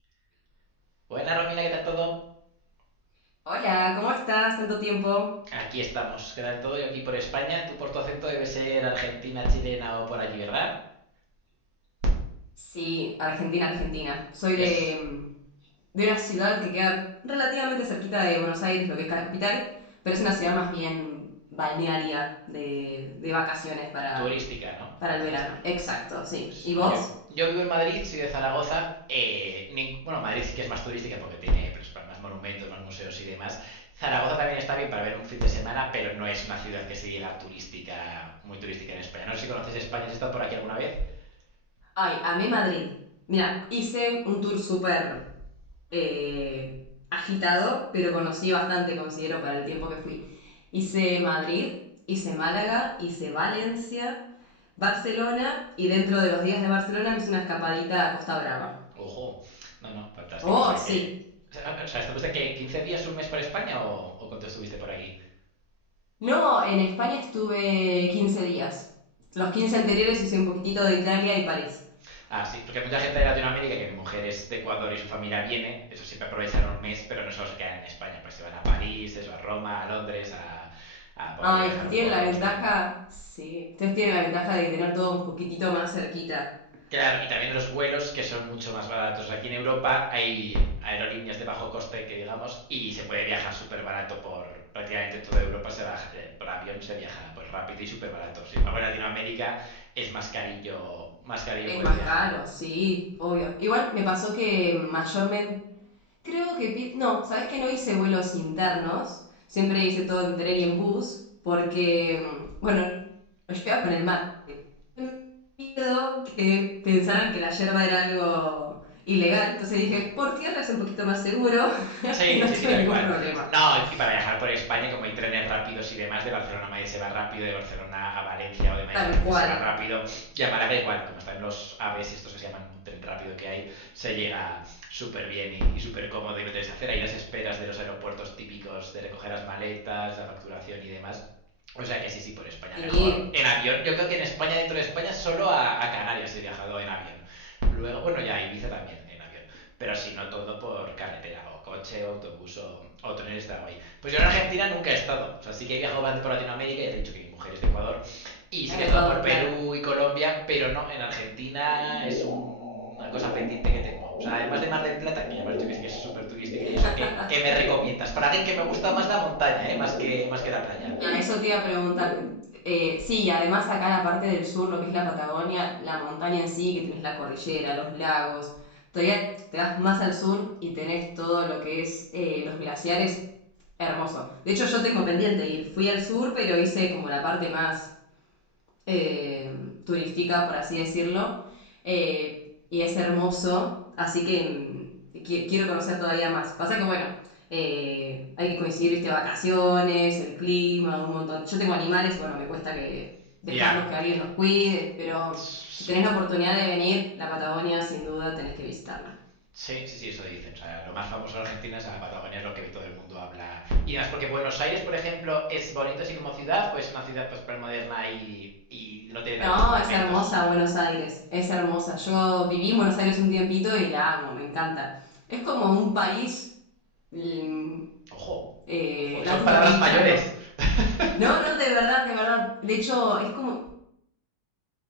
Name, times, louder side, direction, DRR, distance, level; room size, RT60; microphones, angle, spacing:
voice 1, 1.1-2.1 5.5-10.7 14.6-14.8 24.2-25.2 26.5-27.0 27.4-40.9 59.0-61.0 61.5-65.1 72.0-82.6 86.9-102.2 119.8-119.9 122.1-123.1 123.5-141.2 141.8-170.9 203.5-203.8 205.4-205.9 209.5-220.2 228.1-228.4 229.1-230.2 230.6-231.2, right 2 dB, 85° right, -1 dB, 1.9 m, -29 dB
voice 2, 3.5-5.3 12.7-15.3 15.9-19.7 20.0-24.3 25.0-27.1 42.0-43.0 43.3-45.2 45.9-46.7 47.1-51.8 52.1-54.2 54.8-58.7 60.4-61.1 66.2-68.8 69.4-71.8 81.4-86.5 101.7-105.6 106.2-109.2 109.5-111.2 111.4-113.0 113.5-114.2 114.5-114.6 115.0-115.2 115.6-118.8 119.1-123.4 128.9-129.6 142.8-143.2 158.7-159.5 166.6-167.3 171.0-172.3 172.6-183.2 183.8-187.9 188.9-192.4 192.7-194.9 195.1-197.1 197.5-203.1 203.4-209.1 219.4-224.9 225.3-226.5 227.1-227.8 228.7-230.2 231.2-233.7, left 2 dB, 80° left, -4 dB, 0.6 m, -26 dB
Heart sonogram, 161.6-172.4, left 2 dB, 65° left, 1.4 m, -34 dB
5.4 x 2.7 x 3.2 m, 0.69 s
omnidirectional pair, 2.2 m